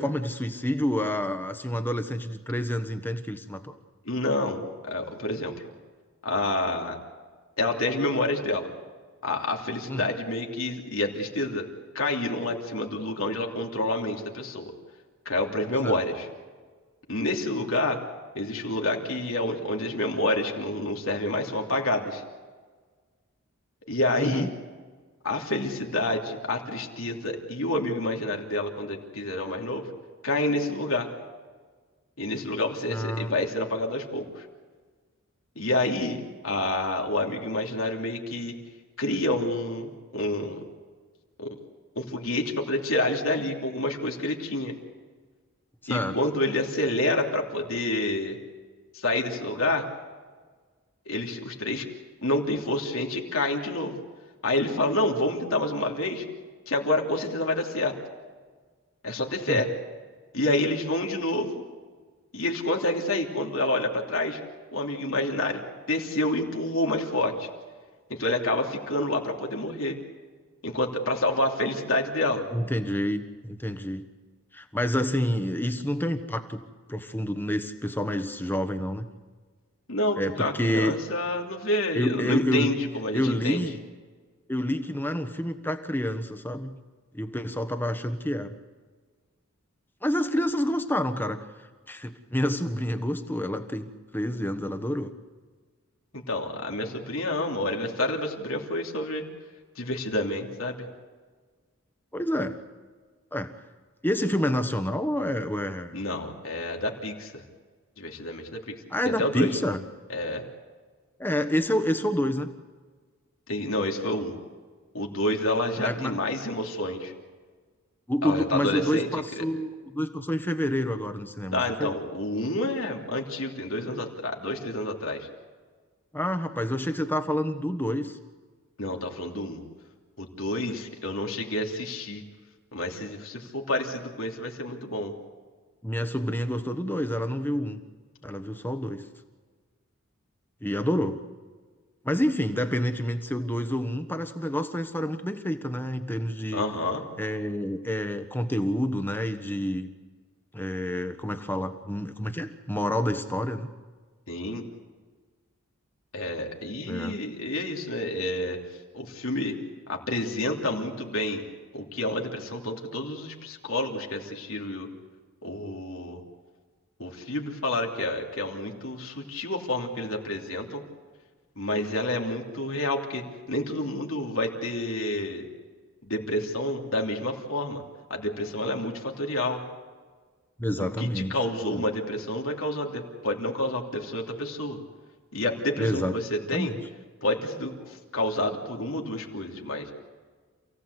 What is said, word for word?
forma de suicídio, assim, um adolescente de treze anos entende que ele se matou? Não, é, por exemplo, a... ela tem as memórias dela. A, a felicidade meio que e a tristeza caíram lá de cima do lugar onde ela controla a mente da pessoa. Caiu para as memórias. Nesse lugar, existe um lugar que é onde as memórias que não, não servem mais são apagadas. E aí, a felicidade, a tristeza e o amigo imaginário dela, quando ele era mais novo, caem nesse lugar. E nesse lugar você ah. vai ser apagado aos poucos. E aí, a, o amigo imaginário meio que cria um, um, um, um foguete para poder tirar eles dali com algumas coisas que ele tinha. Certo. E quando ele acelera para poder sair desse lugar, eles, os três não têm força suficiente e caem de novo. Aí ele fala, não, vamos tentar mais uma vez, que agora com certeza vai dar certo. É só ter fé. E aí eles vão de novo e eles conseguem sair. Quando ela olha para trás, o amigo imaginário desceu e empurrou mais forte. Então ele acaba ficando lá para poder morrer, enquanto para salvar a felicidade dela. Entendi, entendi. Mas assim, isso não tem um impacto profundo nesse pessoal mais jovem, não, né? Não, é porque a criança não vê, eu, não eu, entende eu, como a gente eu li, entende. Eu li que não era um filme para criança, sabe? E o pessoal tava achando que era. Mas as crianças gostaram, cara. Minha sobrinha gostou, ela tem treze anos, ela adorou. Então, a minha sobrinha ama. O aniversário da minha sobrinha foi sobre Divertidamente, sabe? Pois é. É. E esse filme é nacional ou é, ou é... Não, é da Pixar. Divertidamente da Pixar. Ah, é da Pixar? É. É, esse é, esse é o dois, né? Tem, não, esse foi o um. O dois, ela já é, tem mas... mais emoções. O, o, tá mas o dois passou, o dois passou em fevereiro agora no cinema. Ah, então, o um é antigo, tem dois anos atrás, dois, três anos atrás. Ah, rapaz, eu achei que você tava falando do dois. Não, eu tava falando do um. O dois eu não cheguei a assistir. Mas se, se for parecido com esse, vai ser muito bom. Minha sobrinha gostou do dois, ela não viu o um. Ela viu só o dois. E adorou. Mas enfim, independentemente de ser o dois ou um, parece que o negócio tem uma história muito bem feita, né? Em termos de uhum. é, é, conteúdo, né? E de... É, como é que fala? Como é que é? Moral da história, né? Sim. É, e, é. e é isso, né? É, o filme apresenta muito bem o que é uma depressão, tanto que todos os psicólogos que assistiram o, o, o filme falaram que é, que é muito sutil a forma que eles apresentam, mas ela é muito real, porque nem todo mundo vai ter depressão da mesma forma. A depressão ela é multifatorial. Exatamente. O que te causou uma depressão não vai causar, pode não causar depressão em outra pessoa. E a depressão Exatamente. que você tem pode ter sido causado por uma ou duas coisas, mas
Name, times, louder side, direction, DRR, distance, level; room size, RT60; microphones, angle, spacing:
voice 1, 0.0-3.7 9.9-10.0 15.8-16.0 24.2-24.5 32.9-33.3 45.9-46.2 59.5-59.6 72.5-74.0 74.5-76.6 76.9-79.1 80.2-81.0 81.9-82.7 83.1-83.8 84.5-86.8 87.1-88.5 90.0-91.4 91.9-93.9 94.1-95.1 102.1-102.6 103.3-103.5 104.0-106.0 108.9-109.8 111.2-112.5 115.7-116.2 118.1-121.9 126.1-128.2 135.8-137.8 138.2-139.0 140.6-141.2 142.0-146.6 147.2-149.9 150.5-153.7 156.9-157.1 180.6-181.4 181.7-181.8 185.8-186.2 186.5-186.8, equal, 10° left, 8 dB, 1.3 m, -28 dB
voice 2, 4.0-5.5 6.2-7.0 7.6-8.7 9.2-11.7 11.9-14.7 15.2-16.3 17.1-18.0 18.3-22.2 23.9-24.5 25.2-29.9 30.2-31.1 32.2-34.4 35.5-38.5 39.0-40.6 41.4-41.5 41.9-44.7 45.9-48.4 48.9-49.9 51.1-51.9 52.2-54.0 54.4-56.3 56.7-57.9 59.0-59.7 60.3-61.5 62.3-64.4 64.7-65.6 65.9-67.5 68.1-70.0 70.6-72.4 79.9-83.6 96.3-99.2 99.8-100.9 105.9-107.4 108.0-108.8 109.2-109.5 110.1-110.4 113.5-114.4 114.9-117.1 118.2-119.1 119.4-119.5 121.5-125.3 128.8-129.6 130.2-132.2 132.7-135.1 146.5-147.0 154.3-154.7 156.1-158.6 158.9-161.4 161.7-164.9 165.4-166.2 167.0-170.8 171.6-175.5 176.0-177.8 178.1-179.6 180.8-184.8 185.3-186.7 187.2-190.0, left 1 dB, 85° left, 1 dB, 3.1 m, -28 dB
28.0 x 16.5 x 8.2 m, 1.5 s
head